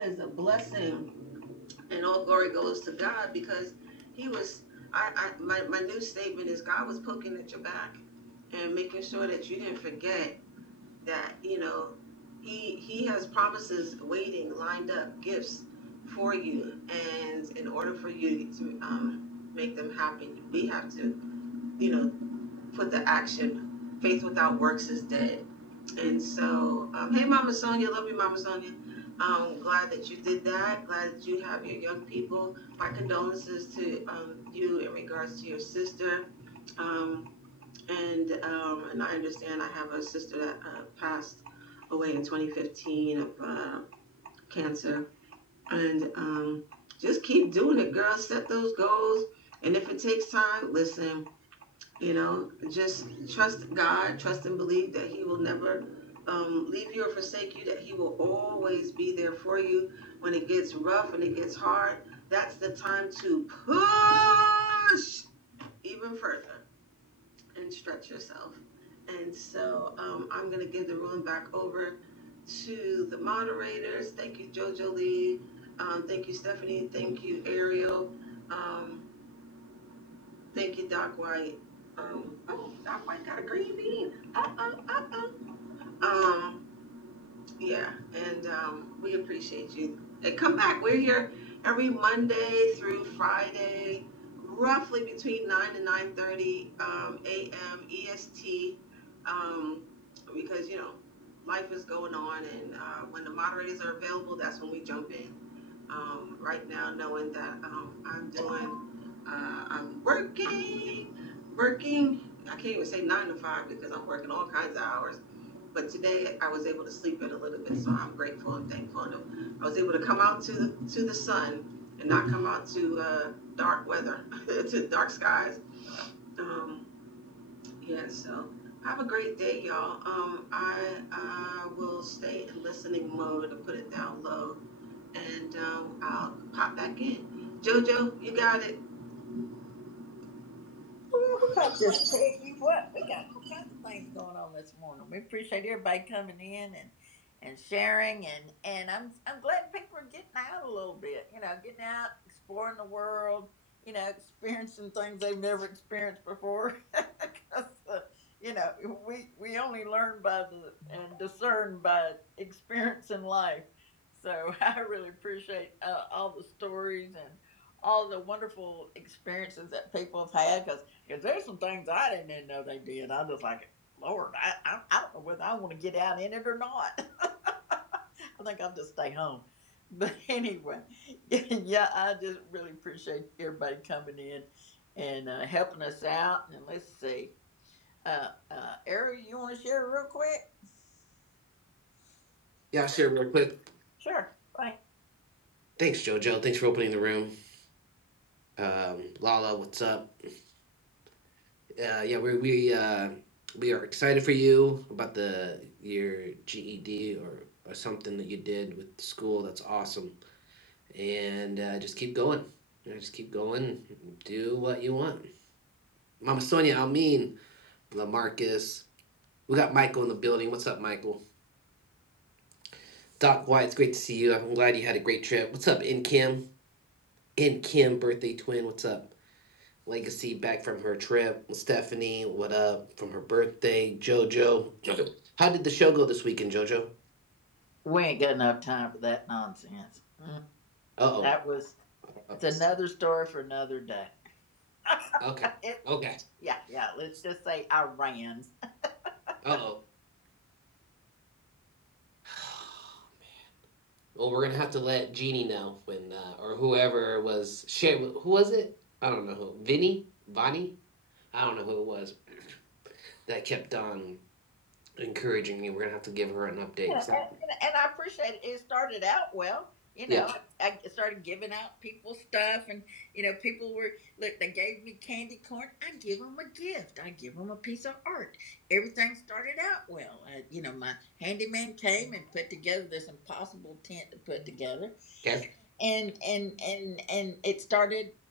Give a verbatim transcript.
is a blessing, and all glory goes to God, because he was, I, I my, my new statement is God was poking at your back and making sure that you didn't forget that, you know, he he has promises waiting, lined up, gifts for you, and in order for you to um, make them happen, we have to, you know, put the action. Faith without works is dead. And so, um, hey, Mama Sonia, love you, Mama Sonia. Um, glad that you did that. Glad that you have your young people. My condolences to um, you in regards to your sister. Um, and um, and I understand I have a sister that uh, passed away in twenty fifteen of uh, cancer. And um, just keep doing it, girl. Set those goals. And if it takes time, listen, you know, just trust God, trust and believe that he will never um, leave you or forsake you, that he will always be there for you when it gets rough, when it gets hard. That's the time to push even further and stretch yourself. And so um, I'm going to give the room back over to the moderators. Thank you, JoJo Lee. Um, thank you, Stephanie. Thank you, Ariel. Um, thank you, Doc White. Um, oh, Doc White got a green bean. Uh-oh, uh-oh. Um, yeah, and um, we appreciate you. And come back. We're here every Monday through Friday, roughly between nine and nine thirty um, a m E S T, um, because, you know, life is going on, and uh, when the moderators are available, that's when we jump in. Um, right now, knowing that um, I'm doing, uh, I'm working, working, I can't even say nine to five because I'm working all kinds of hours. But today I was able to sleep in a little bit, so I'm grateful and thankful. And I was able to come out to the, to the sun and not come out to uh, dark weather, to dark skies. Um, yeah, so have a great day, y'all. Um, I uh, will stay in listening mode and put it down low, and um, I'll pop back in. JoJo, you got it. Well, we got just tell you what, we got all kinds of things going on this morning. We appreciate everybody coming in and, and sharing, and, and I'm I'm glad people are getting out a little bit, you know, getting out, exploring the world, you know, experiencing things they've never experienced before. Because, uh, you know, we we only learn by the and discern by experience in life. So I really appreciate uh, all the stories and all the wonderful experiences that people have had, because because there's some things I didn't even know they did. I'm just like, Lord, I, I I don't know whether I want to get out in it or not. I think I'll just stay home. But anyway, yeah, I just really appreciate everybody coming in and uh, helping us out. And let's see, uh, uh, Ariel, you want to share real quick? Yeah, I'll share real quick. Sure. Bye. Thanks, JoJo. Thanks for opening the room. Um, Lala, what's up? Uh, yeah, we we uh, we are excited for you about the your G E D or, or something that you did with the school. That's awesome, and uh, just keep going. You know, just keep going. Do what you want. Mama Sonia, Almin, LaMarcus. We got Michael in the building. What's up, Michael? Doc White, it's great to see you. I'm glad you had a great trip. What's up, In Kim? In Kim, birthday twin, what's up? Legacy back from her trip. Stephanie, what up from her birthday? JoJo. JoJo. How did the show go this weekend, JoJo? We ain't got enough time for that nonsense. Mm. Uh-oh. That was, it's another story for another day. Okay. It, okay. Yeah, yeah. Let's just say I ran. Uh-oh. Well, we're gonna have to let Jeannie know when, uh, or whoever was share. Who was it? I don't know who. Vinny, Vonnie. I don't know who it was that kept on encouraging me. We're gonna have to give her an update. Yeah, so. and, and I appreciate it. It started out well. You know, yeah. I, I started giving out people stuff, and you know, people were look. They gave me candy corn. I give them a gift. I give them a piece of art. Everything started out well. Uh, you know, my handyman came and put together this impossible tent to put together. Okay. And and and and it started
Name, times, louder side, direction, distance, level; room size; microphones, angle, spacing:
voice 1, 0.0-43.8 44.5-45.0 45.7-46.6 47.0-49.2 49.6-51.2 52.0-65.2 65.6-66.6 67.5-68.6 69.0-99.8 100.1-101.0 101.4-141.1 141.9-142.2 143.4-144.2, right 2 dB, 85° right, 1.4 m, -31 dB
voice 2, 141.1-143.2 143.5-146.9 147.4-152.1 152.5-153.5 153.9-154.1 154.4-158.0 158.4-163.6 164.2-167.3 167.8-170.8 171.1-173.6 174.0-176.9 177.2-177.8 178.2-179.4 179.9-184.4 185.0-187.3 188.0-190.4 192.9-193.0 194.0-194.2 194.6-194.7 237.8-239.9 240.2-240.4 241.2-241.6 242.4-244.1 244.8-245.2 245.6-245.8 246.4-248.4 248.8-248.9 249.3-249.4 266.9-269.6 270.0-273.9 274.2-280.9 281.2-284.9 285.2-285.3 285.8-288.1, left 3 dB, 35° left, 0.9 m, -33 dB
voice 3, 192.7-193.5 195.8-197.4 198.6-200.4 201.8-203.2 203.5-210.1 210.9-212.4 212.9-213.8 214.0-215.2 216.2-217.5 217.9-218.8 219.5-221.2 222.7-226.4 227.4-229.0 229.9-235.1 235.4-236.9 241.0-241.3 242.3-242.6 245.2-245.3 245.9-246.2 249.4-249.7 252.2-253.0 253.3-253.4 254.1-258.7 259.0-260.0 260.3-260.7 261.3-262.6 263.0-264.2 265.0-267.2 270.1-270.3 285.2-285.4, right 3 dB, 50° right, 1.1 m, -28 dB
7.9 x 4.5 x 4.2 m
head